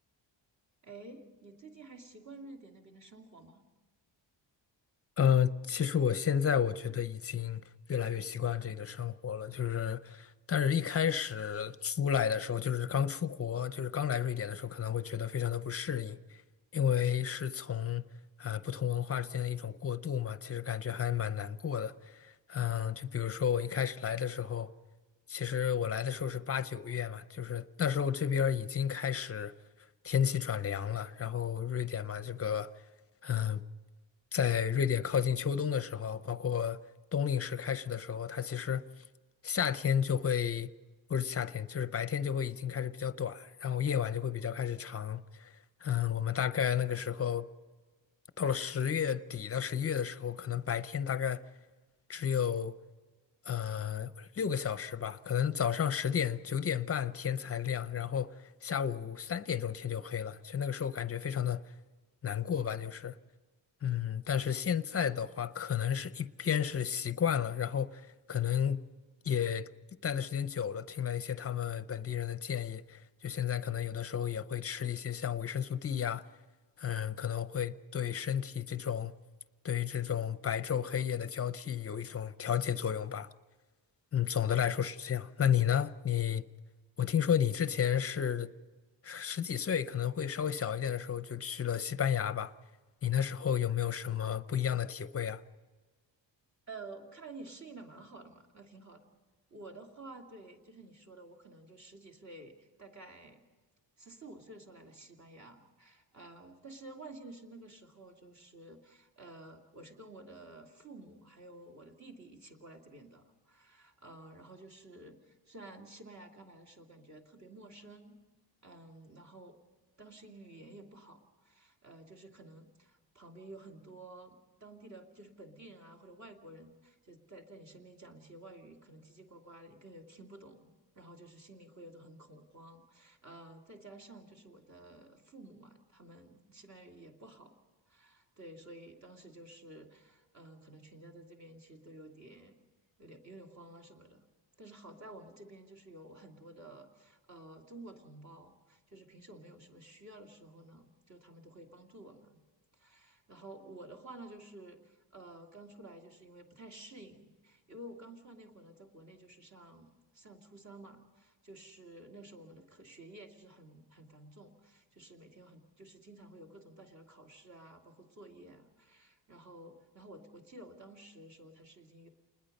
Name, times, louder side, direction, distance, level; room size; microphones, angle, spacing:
voice 1, 0.8-3.6 96.7-99.1 99.5-103.4 104.0-118.2 118.6-119.6 120.0-137.6 137.9-142.6 143.0-144.2 144.6-152.4 152.7-172.1, right 2 dB, 40° right, 2.5 m, -52 dB
voice 2, 5.2-7.6 7.9-16.4 16.7-18.1 18.4-24.7 25.3-29.5 30.0-32.7 33.2-33.6 34.3-36.8 37.1-38.8 39.4-40.7 41.1-47.5 48.4-51.4 52.1-52.8 53.4-61.6 62.2-63.2 63.8-68.9 69.2-69.7 70.0-76.3 76.8-79.1 79.6-83.3 84.1-86.4 87.0-88.5 89.0-92.5 93.0-95.4, left 8 dB, 30° left, 0.7 m, -32 dB
29.0 x 20.5 x 5.4 m
wide cardioid pair, 145°, 44 cm